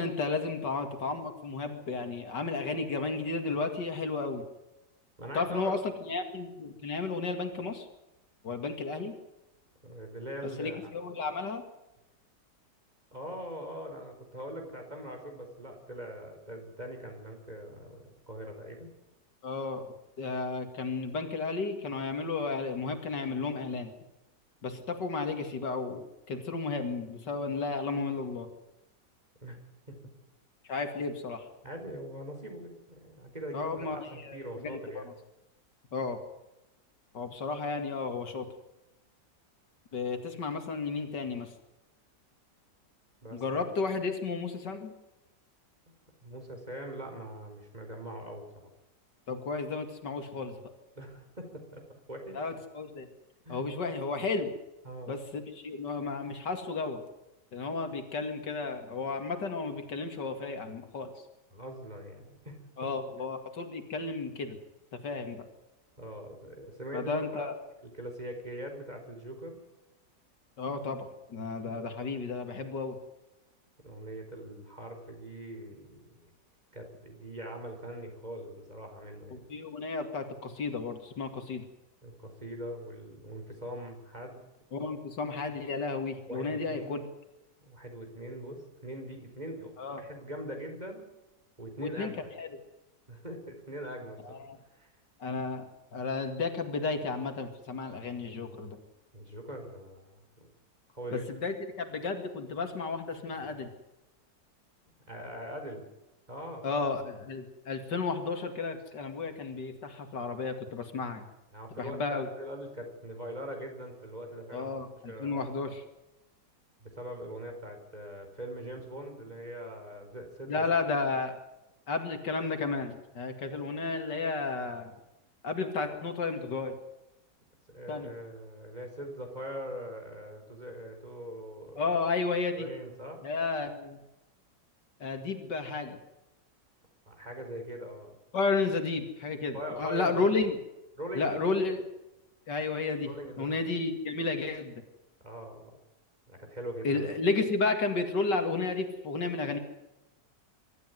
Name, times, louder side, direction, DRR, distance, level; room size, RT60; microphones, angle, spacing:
voice 1, 0.0-4.4 5.3-5.8 6.1-7.9 8.4-9.2 10.6-11.6 19.4-19.9 20.2-23.9 24.6-28.5 30.7-31.4 33.5-35.0 35.9-36.2 37.1-38.5 39.9-41.5 43.3-44.9 49.3-50.6 52.3-53.1 53.5-54.5 55.1-57.0 57.5-61.1 62.8-64.6 65.0-65.4 66.9-67.5 70.6-73.0 79.3-81.6 84.7-87.0 89.8-90.0 91.8-92.1 92.4-92.6 94.4-94.6 95.2-98.8 101.1-103.7 106.6-111.2 111.8-112.3 114.5-115.8 120.5-121.4 121.9-124.9 125.4-126.8 127.9-128.1 131.8-132.7 133.2-134.0 135.0-136.0 138.3-140.6 141.2-141.8 142.5-143.1 143.4-144.7 146.8-149.6, left 4 dB, 75° left, 6 dB, 2.9 m, -33 dB
voice 2, 5.2-5.7 9.8-10.8 13.1-18.9 29.4-29.6 29.9-30.0 31.6-35.1 43.2-43.6 46.2-48.7 50.9-51.8 52.1-52.4 53.4-53.7 54.8-55.1 61.5-62.6 66.0-67.5 67.8-69.6 73.8-76.2 76.7-79.4 82.0-84.4 86.3-87.0 87.6-89.7 90.0-91.0 91.6-92.2 93.1-94.5 94.7-94.9 99.1-100.5 100.9-101.3 105.1-105.9 106.3-106.9 111.5-114.7 115.0-115.4 116.8-120.7 127.7-132.0 132.5-133.2 137.1-138.2 139.5-140.4 141.0-141.7 143.0-143.7 145.2-145.8 146.3-147.0, equal, 20° right, 4 dB, 4.9 m, -42 dB
24.0 x 13.5 x 9.4 m, 0.97 s
omnidirectional pair, 1.9 m